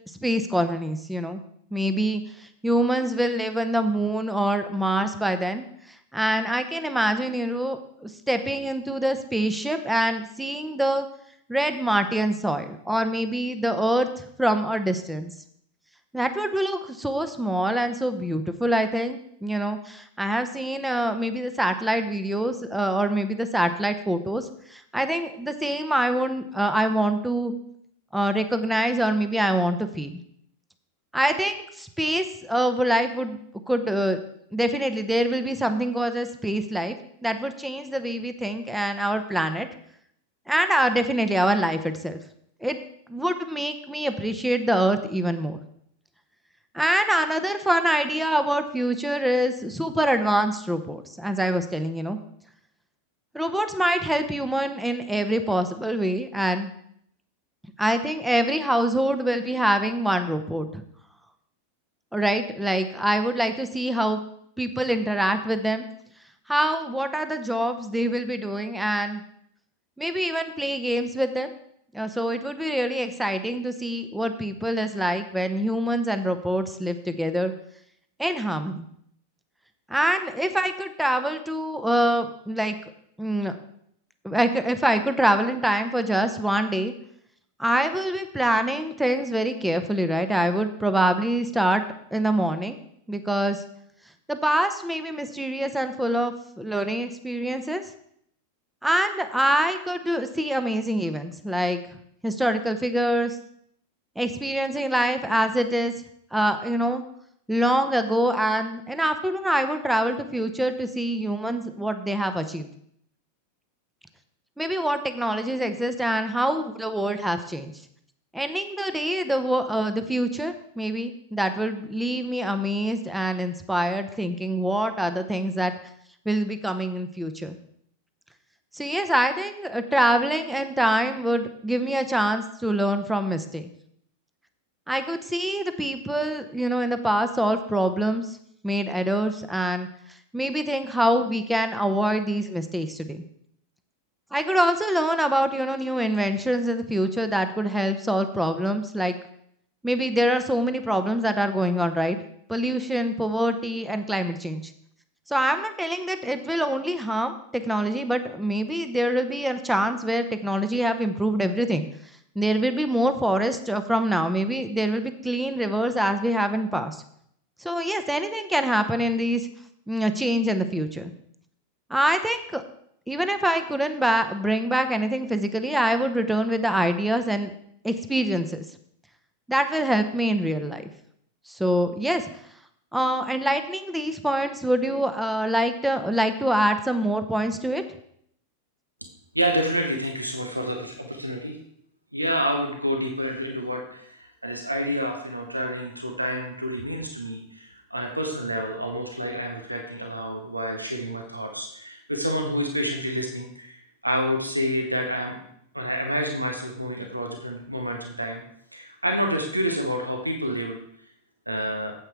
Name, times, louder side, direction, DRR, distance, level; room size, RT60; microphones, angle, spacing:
voice 1, 0.2-1.4 1.7-5.7 6.1-11.1 11.5-15.3 16.1-27.5 28.1-30.1 31.1-33.4 33.7-34.2 34.5-36.9 37.2-39.7 40.5-42.2 42.6-42.8 43.1-45.6 46.7-52.2 53.3-56.7 57.8-60.8 62.1-64.2 64.6-65.9 66.5-69.2 70.0-71.5 71.9-77.5 78.2-78.9 79.9-82.7 83.2-83.6 84.2-86.9 87.6-91.8 92.1-92.8 93.1-93.6 94.3-97.8 98.8-101.8 102.2-103.4 104.2-105.9 106.3-107.0 107.5-112.7 114.6-117.7 118.3-125.7 126.3-127.6 128.7-133.7 134.9-138.3 138.6-139.9 140.3-143.2 144.3-149.2 149.8-152.2 152.5-154.6 155.3-161.9 162.4-167.0 167.6-169.5 169.9-171.1 171.9-172.6 173.1-177.5 177.8-178.6 179.5-180.9 181.5-182.3 182.9-187.8, right 1 dB, 5° right, 8 dB, 0.8 m, -25 dB
voice 2, 189.3-191.6 192.1-205.4 205.7-208.4 208.7-210.8 211.5-211.9, equal, 85° right, 5 dB, 1.0 m, -28 dB
9.1 x 8.0 x 4.6 m, 0.68 s
figure-of-eight pair, 90°, 0 cm